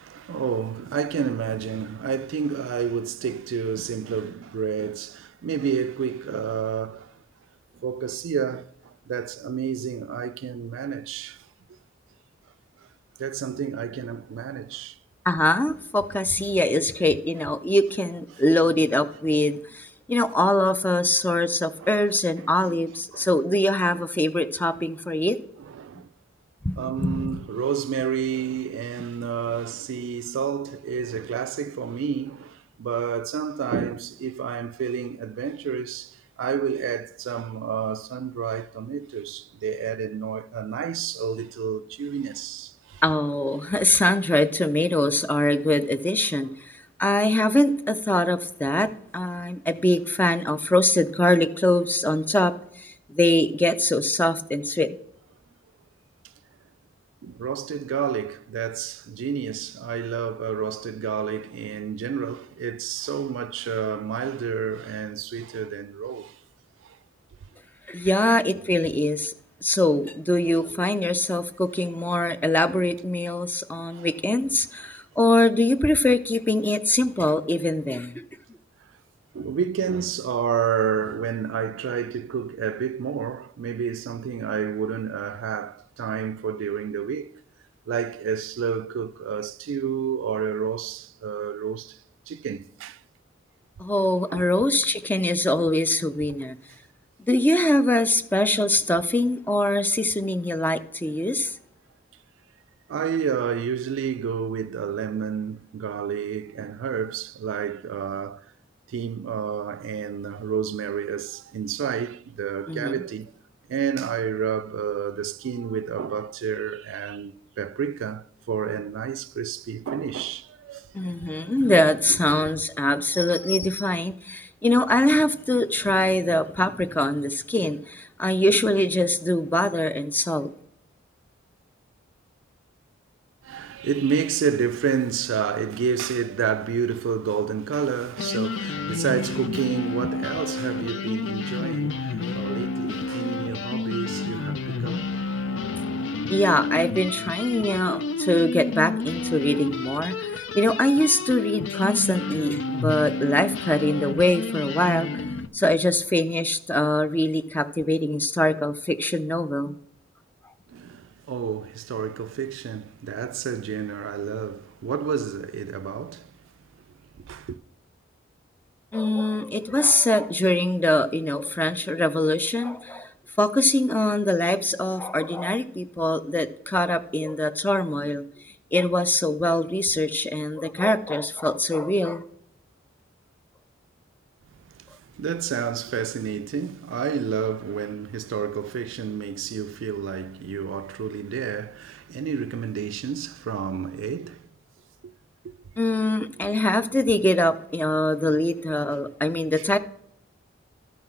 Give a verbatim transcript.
Oh, I can imagine. I think I would stick to simpler breads. Maybe a quick uh, focaccia. That's amazing. I can manage. That's something I can manage. Uh-huh. Focaccia is great. You know, you can load it up with, you know, all of uh, sorts of herbs and olives. So, do you have a favorite topping for it? Um, rosemary and uh, sea salt is a classic for me, but sometimes if I am feeling adventurous, I will add some uh, sun-dried tomatoes. They add a, no- a nice a little chewiness. Oh, sun-dried tomatoes are a good addition. I haven't uh, thought of that. I'm a big fan of roasted garlic cloves on top. They get so soft and sweet. Roasted garlic, that's genius. I love uh, roasted garlic in general. It's so much uh, milder and sweeter than raw. Yeah, it really is. So, do you find yourself cooking more elaborate meals on weekends? Or do you prefer keeping it simple even then? Weekends are when I try to cook a bit more, maybe something I wouldn't uh, have time for during the week, like a slow cook uh, stew or a roast, uh, roast chicken. Oh, a roast chicken is always a winner. Do you have a special stuffing or seasoning you like to use? I uh, usually go with uh, lemon, garlic, and herbs like uh, thyme uh, and rosemary is inside the Mm-hmm. cavity. And I rub uh, the skin with a butter and paprika for a nice crispy finish. Mm-hmm. That sounds absolutely divine. You know, I'll have to try the paprika on the skin. I usually just do butter and salt. It makes a difference. Uh, it gives it that beautiful golden color. So, besides cooking, what else have you been enjoying uh, lately? Any new hobbies you have picked up? Yeah, I've been trying uh, to get back into reading more. You know, I used to read constantly, but life got in the way for a while. So I just finished a really captivating historical fiction novel. Oh, historical fiction. That's a genre I love. What was it about? Mm, it was set during the, you know, French Revolution, focusing on the lives of ordinary people that caught up in the turmoil. It was so well researched and the characters felt so real. That sounds fascinating. I love when historical fiction makes you feel like you are truly there. Any recommendations from it? Mm, I'll have to dig it up. Uh, the little, I mean, the type.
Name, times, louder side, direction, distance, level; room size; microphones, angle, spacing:
voice 1, 0.0-7.1 7.7-11.5 13.2-15.0 21.8-21.9 22.6-22.8 23.1-23.3 25.6-26.1 26.8-43.0 57.2-66.4 66.8-67.0 73.9-74.1 74.9-75.0 79.3-87.3 87.9-92.0 92.3-93.0 94.3-94.5 102.9-108.4 108.9-113.3 113.7-121.5 122.1-122.2 123.6-123.7 133.4-145.6 160.7-166.3 167.2-167.6 184.7-194.5 195.0-195.1 195.4-195.5 199.6-199.7, right 7 dB, 80° right, 0.3 m, -29 dB
voice 2, 15.3-25.4 26.6-27.4 43.0-54.9 67.9-69.3 69.6-78.2 93.8-96.6 97.3-101.6 112.7-113.0 120.9-130.5 146.3-155.2 155.5-159.7 168.9-173.1 173.4-178.2 178.7-182.2 195.8-199.8, left 1 dB, 10° left, 0.4 m, -23 dB
sound 1, 137.8-137.9 138.1-155.5, left 4 dB, 75° left, 0.5 m, -29 dB
13.0 x 5.8 x 4.3 m
head